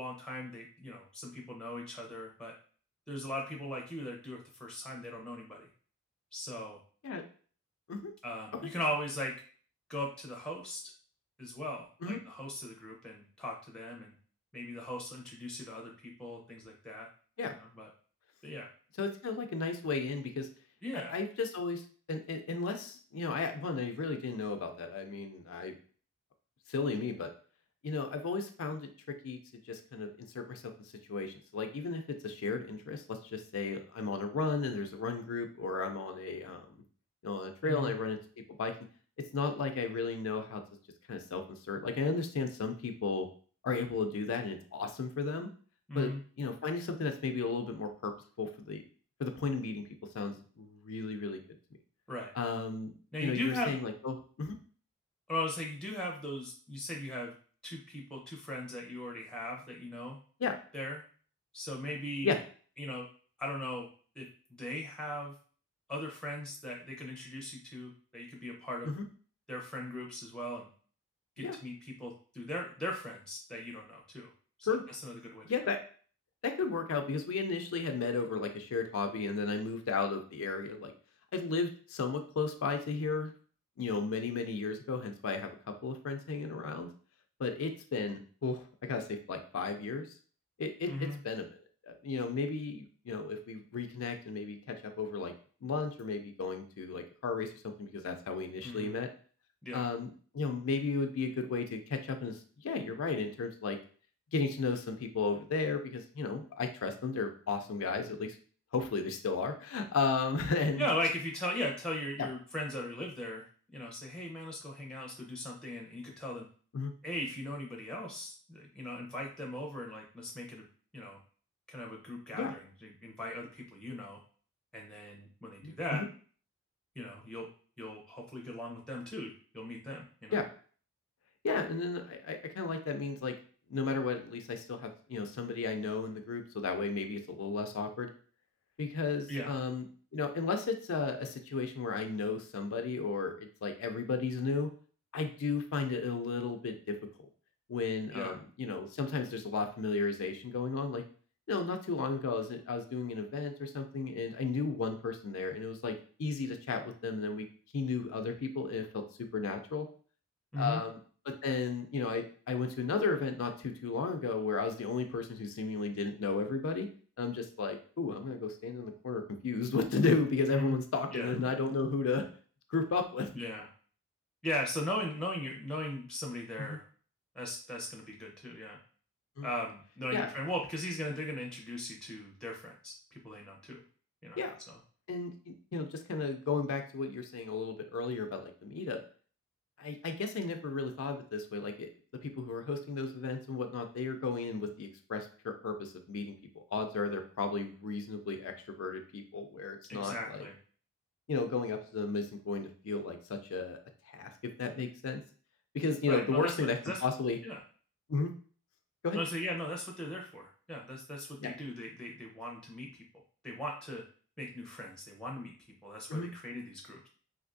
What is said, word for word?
long time. They, you know, some people know each other, but there's a lot of people like you that do it the first time. They don't know anybody. So yeah, mm-hmm. um, okay. you can always like go up to the host as well, mm-hmm. like the host of the group, and talk to them, and maybe the host will introduce you to other people, things like that. Yeah. You know, but, but yeah. So it's kind of like a nice way in, because yeah, I, I've just always, and, and, unless, you know, I, one, I really didn't know about that. I mean, I, silly me, but, you know, I've always found it tricky to just kind of insert myself in situations. So like, even if it's a shared interest, let's just say I'm on a run and there's a run group, or I'm on a, um, you know, on a trail mm-hmm. and I run into people biking. It's not like I really know how to just kind of self-insert. Like, I understand some people are able to do that and it's awesome for them. But, mm-hmm. you know, finding something that's maybe a little bit more purposeful for the for the point of meeting people sounds really, really good to me. Right. Um, now, you, you know, do you were have, saying like, oh, mm-hmm. well, I was saying, you do have those, you said you have two people, two friends that you already have that you know yeah. there. So maybe, yeah. you know, I don't know if they have other friends that they can introduce you to, that you could be a part of mm-hmm. their friend groups as well, and get yeah. to meet people through their, their friends that you don't know too. So sure. that's another good way to yeah, do it. That, that could work out, because we initially had met over like a shared hobby, and then I moved out of the area. Like, I lived somewhat close by to here, you know, many, many years ago, hence why I have a couple of friends hanging around. But it's been, oh, I gotta say, like five years. It, it mm-hmm. It's been a minute. You know, maybe, you know, if we reconnect and maybe catch up over like lunch, or maybe going to like a car race or something, because that's how we initially mm-hmm. met. Yeah. Um, you know, maybe it would be a good way to catch up. And yeah, you're right, in terms of like getting to know some people over there, because, you know, I trust them. They're awesome guys, at least hopefully they still are. Um, and yeah, like if you tell, yeah, tell your, yeah. your friends that live there, you know, say, hey man, let's go hang out, let's go do something. And you could tell them, mm-hmm. hey, if you know anybody else, you know, invite them over, and like, let's make it a, you know, kind of a group gathering. Yeah. To invite other people you know, and then when they do that, mm-hmm. you know, you'll you'll hopefully get along with them too. You'll meet them. You know? Yeah, yeah, and then I, I kind of like that means like no matter what, at least I still have, you know, somebody I know in the group, so that way maybe it's a little less awkward. Because yeah. um, you know, unless it's a, a situation where I know somebody, or it's like everybody's new, I do find it a little bit difficult when yeah. um, you know, sometimes there's a lot of familiarization going on. Like, you know, not too long ago, I was, I was doing an event or something, and I knew one person there, and it was like easy to chat with them. And then we, he knew other people, and it felt super natural. Mm-hmm. Um, but then, you know, I, I went to another event not too, too long ago, where I was the only person who seemingly didn't know everybody. I'm just like, ooh, I'm going to go stand in the corner confused what to do, because everyone's talking yeah. and I don't know who to group up with. Yeah. Yeah. So knowing, knowing you, knowing somebody there, that's, that's going to be good too. Yeah. Um, knowing yeah. your friend, well, because he's gonna, they're gonna introduce you to their friends, people they know too. You know. Yeah. So, and you know, just kind of going back to what you're saying a little bit earlier about like the meetup, I, I guess I never really thought of it this way. Like it, the people who are hosting those events and whatnot, they are going in with the express purpose of meeting people. Odds are they're probably reasonably extroverted people, where it's not exactly. like, you know, going up to them isn't going to feel like such a, a task, if that makes sense. Because you know, right. the no, worst thing that could possibly. Yeah. Mm-hmm. Go ahead. No, so yeah, no, that's what they're there for. Yeah, that's that's what yeah. they do. They they they want to meet people. They want to make new friends. They want to meet people. That's why mm-hmm. they created these groups.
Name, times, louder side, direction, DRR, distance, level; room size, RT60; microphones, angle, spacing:
voice 1, 0.0-2.5 3.1-5.7 6.3-6.8 8.2-9.3 9.9-10.8 11.4-14.1 14.5-17.1 17.6-17.9 18.4-18.7 20.8-21.1 37.7-38.0 45.9-46.2 52.1-52.3 53.1-53.7 55.3-57.3 57.6-60.2 60.7-61.0 61.5-62.3 62.8-63.1 63.4-63.9 64.2-65.3 65.9-68.9 69.5-70.7 71.4-74.3 74.7-75.5 90.9-91.2 98.6-99.0 99.6-99.8 110.8-113.4 113.7-116.5 117.0-120.7 120.9-121.2 121.7-124.2 124.7-126.0 127.0-127.5 127.8-130.4 139.3-139.5 148.1-148.4 160.5-160.8 170.5-170.8 171.1-171.3 173.3-173.6 174.4-176.8 177.3-178.8 179.4-183.8 184.2-184.4 184.7-184.8 199.9-200.5 206.1-206.5 206.8-207.0 207.4-207.6 209.1-212.9 213.4-214.0 214.4-215.5 215.8-217.1, left 1 dB, 5° left, -2 dB, 0.7 m, -39 dB
voice 2, 19.0-20.5 20.9-25.7 26.7-27.3 27.8-29.4 29.6-30.7 31.1-36.7 37.2-38.2 38.6-38.7 39.2-40.6 41.1-43.3 43.6-45.5 45.9-48.8 49.2-49.8 50.1-51.4 52.3-52.9 53.2-54.6 60.4-60.6 62.2-62.4 68.8-69.0 71.4-71.6 74.7-74.8 75.4-75.8 76.4-80.9 81.3-83.3 83.8-86.9 87.4-90.1 90.6-91.5 91.8-95.3 95.6-99.1 99.7-103.8 104.3-108.4 108.7-110.9 112.2-112.3 116.7-116.9 122.3-122.5 125.6-126.1 130.3-130.5 131.4-133.4 133.7-138.1 138.8-139.9 140.1-144.7 145.1-147.0 147.7-151.0 151.5-157.5 157.7-159.9 160.6-161.0 161.3-166.9 167.2-172.3 172.7-173.3 176.6-176.8 179.4-179.5 180.1-180.3 184.4-184.6 185.1-189.0 189.8-191.9 192.2-200.5 201.3-203.8 204.1-205.2 205.7-207.4 208.1-208.3 209.0-209.2 211.4-211.5 216.1-216.3, left 4 dB, 80° left, 6 dB, 0.4 m, -34 dB
3.4 x 2.7 x 2.6 m, 0.42 s
head